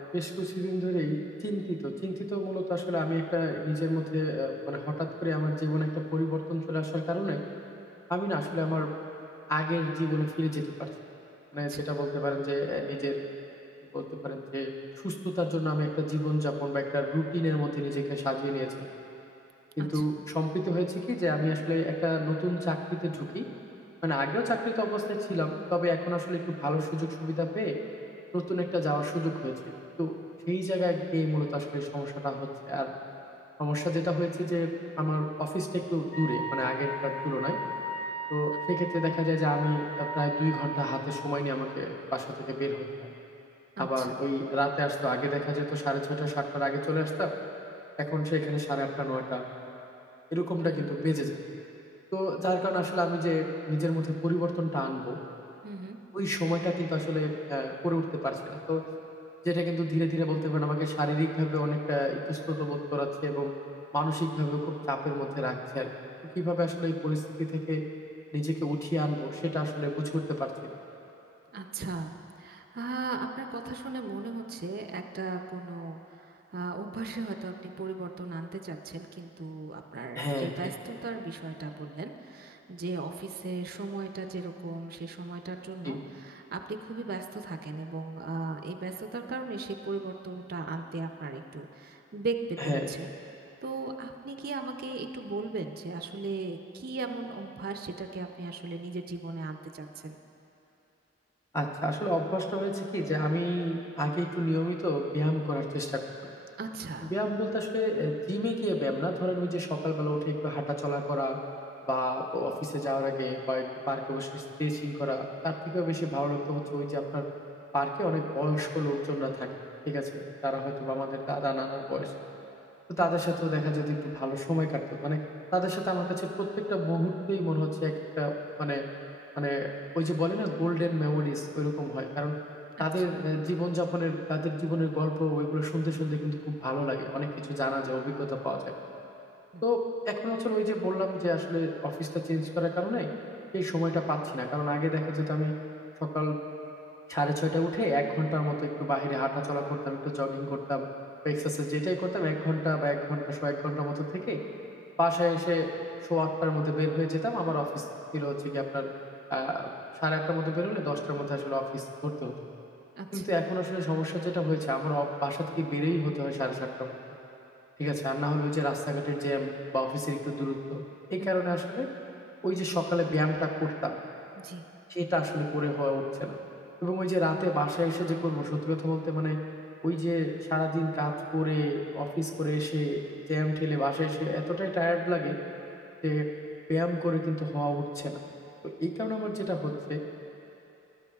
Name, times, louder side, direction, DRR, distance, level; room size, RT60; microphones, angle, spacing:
voice 1, 0.1-7.4 8.1-8.9 9.5-10.9 11.5-13.2 13.9-14.7 15.0-18.7 19.8-23.4 24.0-27.8 28.3-29.5 30.0-30.2 30.5-32.9 33.6-34.7 35.0-37.6 38.3-43.1 43.8-47.3 48.0-49.4 50.3-51.4 52.1-55.2 56.1-58.9 59.4-63.5 63.9-65.9 66.4-67.8 68.3-70.7 80.2-80.5 85.8-86.0 92.6-92.9 101.5-106.0 107.0-111.4 111.8-117.3 117.7-119.5 119.9-122.1 122.9-125.2 125.5-128.8 129.4-132.3 132.8-138.7 139.6-143.1 143.5-145.5 146.0-146.4 147.1-150.8 151.2-154.4 155.0-155.7 156.1-157.8 158.1-158.9 159.3-159.7 160.0-162.3 163.1-167.0 167.8-170.8 171.1-171.9 172.4-174.0 174.9-176.4 176.8-179.4 179.8-183.0 183.3-185.4 186.0-186.3 186.7-188.2 188.6-190.0, left 1 dB, 15° left, 2 dB, 0.7 m, -30 dB
Wind instrument woodwind instrument, 36.1-40.9, right 1 dB, 75° left, 2.4 m, -35 dB
voice 2, 43.8-44.1 50.6-51.1 55.6-56.0 71.5-72.1 72.4-93.1 93.6-100.2 106.6-107.1 123.0-123.1 132.8-132.9 139.5-139.6 163.0-163.3 171.2-171.4 174.4-174.6, right 3 dB, 50° right, 6 dB, 0.5 m, -37 dB
19.5 x 12.0 x 2.3 m, 2.9 s
head